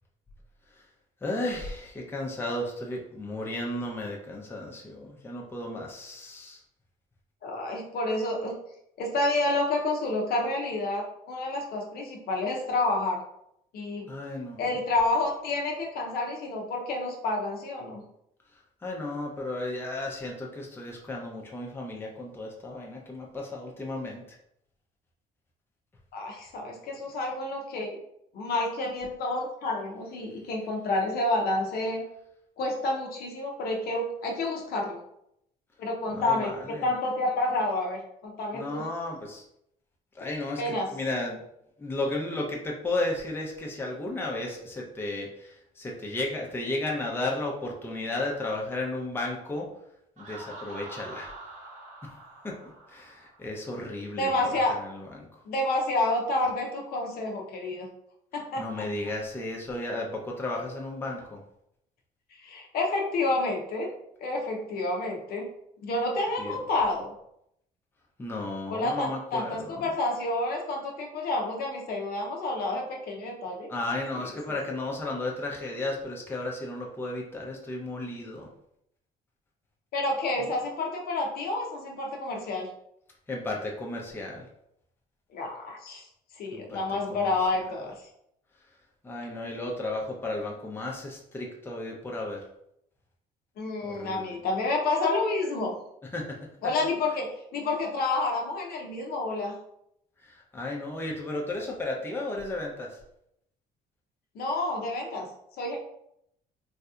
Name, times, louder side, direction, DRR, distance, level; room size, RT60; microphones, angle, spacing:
voice 1, 1.2-6.6 14.1-14.6 18.8-24.2 26.8-26.9 36.1-36.9 38.5-39.4 40.1-41.4 41.8-49.7 50.2-51.3 52.4-52.6 52.9-55.3 58.6-61.4 66.4-66.6 68.2-69.9 73.7-78.5 80.4-80.5 83.3-84.4 86.5-87.3 89.0-92.5 93.8-94.3 96.1-96.4 100.3-103.0, left 2 dB, 15° left, -1 dB, 0.6 m, -34 dB
voice 2, 7.4-8.5 9.0-13.2 13.7-14.1 14.6-18.1 26.1-28.0 28.3-32.0 32.6-35.0 35.8-38.9 40.6-40.9 54.1-54.8 55.4-57.9 58.3-58.9 62.3-63.9 64.2-65.5 65.8-67.1 68.7-73.7 74.1-74.3 79.9-82.7 85.3-86.1 86.4-88.1 93.6-95.7 96.6-99.6 104.3-105.3 105.6-105.8, left 2 dB, 65° left, 0 dB, 0.7 m, -29 dB
Laughter, 50.2-53.8, right 2 dB, 50° right, 0.7 m, -45 dB
3.2 x 2.7 x 2.4 m, 0.77 s
cardioid pair, 110°, 17 cm